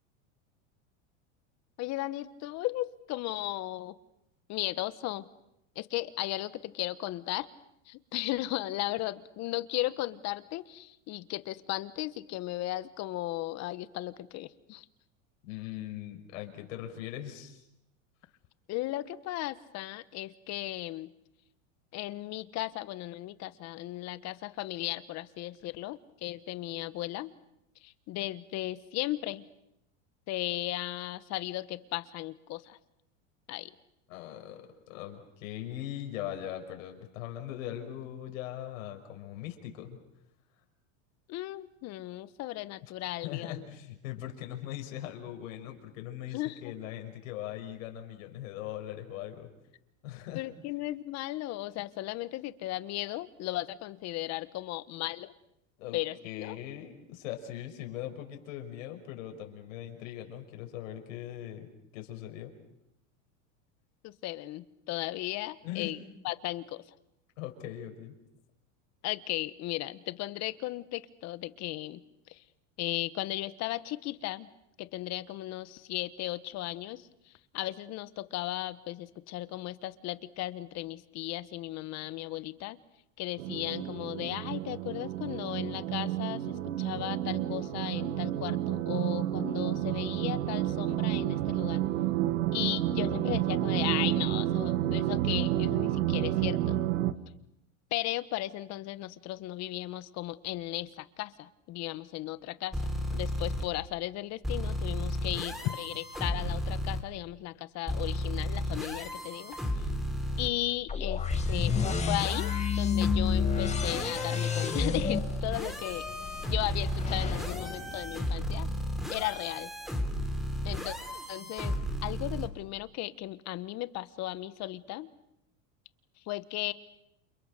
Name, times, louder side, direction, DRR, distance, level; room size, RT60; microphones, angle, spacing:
voice 1, 1.8-4.0 4.5-5.3 5.7-7.5 7.9-14.9 18.7-21.1 21.9-27.3 27.8-29.4 30.3-32.8 33.5-33.7 41.3-43.6 46.3-46.8 50.3-55.3 55.9-56.6 64.0-66.0 66.2-66.8 69.0-72.0 72.3-72.4 72.8-74.5 74.8-82.8 83.2-91.8 92.5-96.8 97.9-102.8 103.1-109.9 110.4-116.1 116.4-118.7 119.1-119.7 120.6-121.0 121.3-121.8 122.0-125.1 126.2-126.7, left 16 dB, 40° left, 15 dB, 1.3 m, -36 dB
voice 2, 15.4-17.6 34.1-40.0 42.8-42.9 43.2-49.5 50.0-50.4 55.8-62.5 65.6-65.9 67.4-68.1, left 12 dB, 70° left, 4 dB, 6.0 m, -40 dB
sound 1, 83.4-97.1, right 13 dB, 75° right, 1.6 m, -30 dB
sound 2, 102.7-103.6 104.4-107.0 107.9-110.5 111.3-122.5, equal, ahead, 3.3 m, -33 dB
sound 3, 110.9-118.8, left 7 dB, 15° left, 1.7 m, -31 dB
29.0 x 28.0 x 6.7 m, 0.83 s
supercardioid pair, 140°, 40 cm